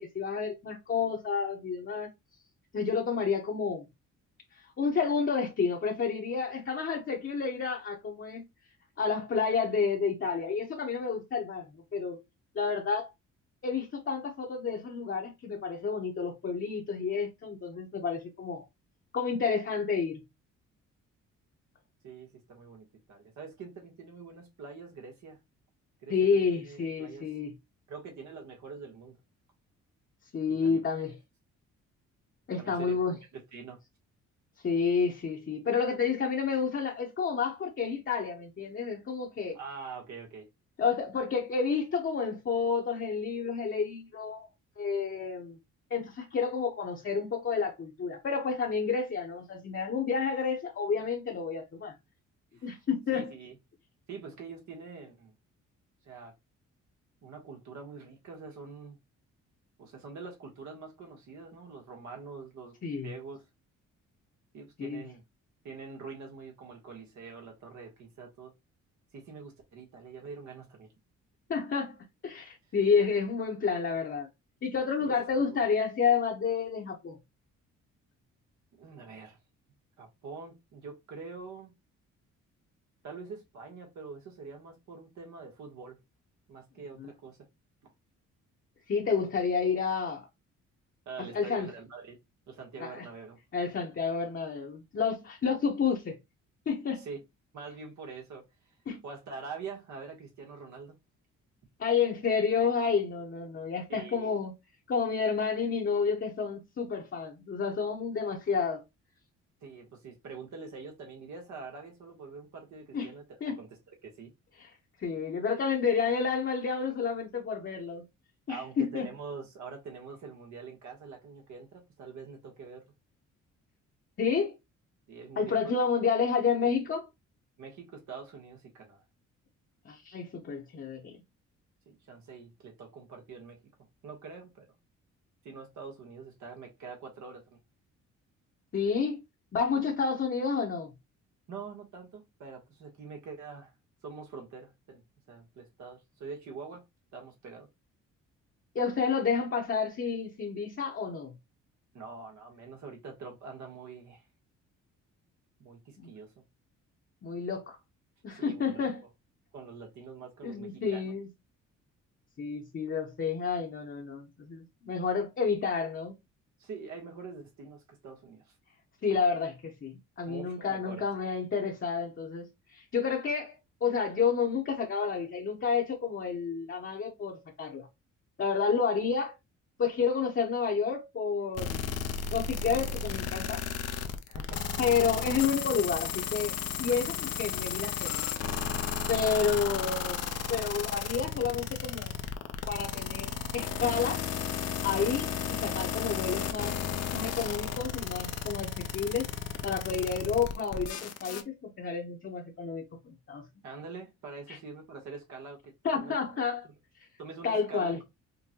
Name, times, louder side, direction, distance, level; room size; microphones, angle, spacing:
voice 1, 0.0-2.1 2.7-3.9 4.8-8.4 9.0-12.2 12.5-13.1 13.6-18.6 19.1-20.2 26.1-27.5 30.3-31.1 32.5-33.2 34.6-39.6 40.8-44.5 44.8-45.6 45.9-51.9 52.6-53.3 62.8-63.1 64.8-65.0 71.5-72.0 72.2-74.3 74.6-77.2 87.0-87.1 88.9-90.3 91.3-91.7 92.8-93.0 93.5-96.2 96.7-97.1 98.9-99.0 101.8-104.5 104.9-108.8 112.9-113.1 113.4-113.6 114.6-114.7 115.0-118.0 118.5-119.1 124.2-124.5 125.4-127.1 129.8-131.1 138.7-139.2 139.5-140.9 148.7-151.3 156.0-156.1 157.2-157.8 158.2-159.0 160.4-161.3 162.4-166.1 169.0-177.9 178.4-179.3 179.8-181.9 182.2-183.6 184.8-188.4 189.1-190.2 190.5-192.1 192.7-194.2 194.8-196.8 197.1-199.3 199.6-203.4 204.5-204.6 205.8-206.7 207.4-208.0, left 6 dB, 40° left, 0.9 m, -30 dB
voice 2, 22.0-25.4 26.0-27.2 27.9-29.1 30.6-31.1 32.6-33.8 39.5-40.5 52.6-52.7 53.1-53.5 54.1-55.3 56.0-56.3 57.2-59.0 59.8-62.7 63.0-63.5 64.5-65.2 65.6-68.5 69.1-70.9 75.0-75.1 75.5-75.6 78.8-79.4 80.0-81.7 83.0-86.0 86.5-87.4 91.1-92.2 92.5-93.4 97.0-97.2 97.5-98.4 99.0-101.0 103.9-104.4 109.6-113.2 113.6-113.7 114.0-114.3 118.5-122.8 125.1-125.8 127.6-129.0 131.9-133.6 134.0-134.7 135.4-137.6 141.5-143.7 144.0-145.0 145.3-146.8 147.1-147.7 151.9-154.2 155.6-156.3 158.4-158.9 159.5-161.0 166.6-168.5 170.3-171.0 184.3-184.6 203.6-206.1 206.6-206.7 207.2-208.0, right 5 dB, 70° right, 1.3 m, -45 dB
sound 1, 181.6-201.4, left 8 dB, 55° left, 0.6 m, -34 dB
5.3 x 2.1 x 2.8 m
cardioid pair, 90°, 30 cm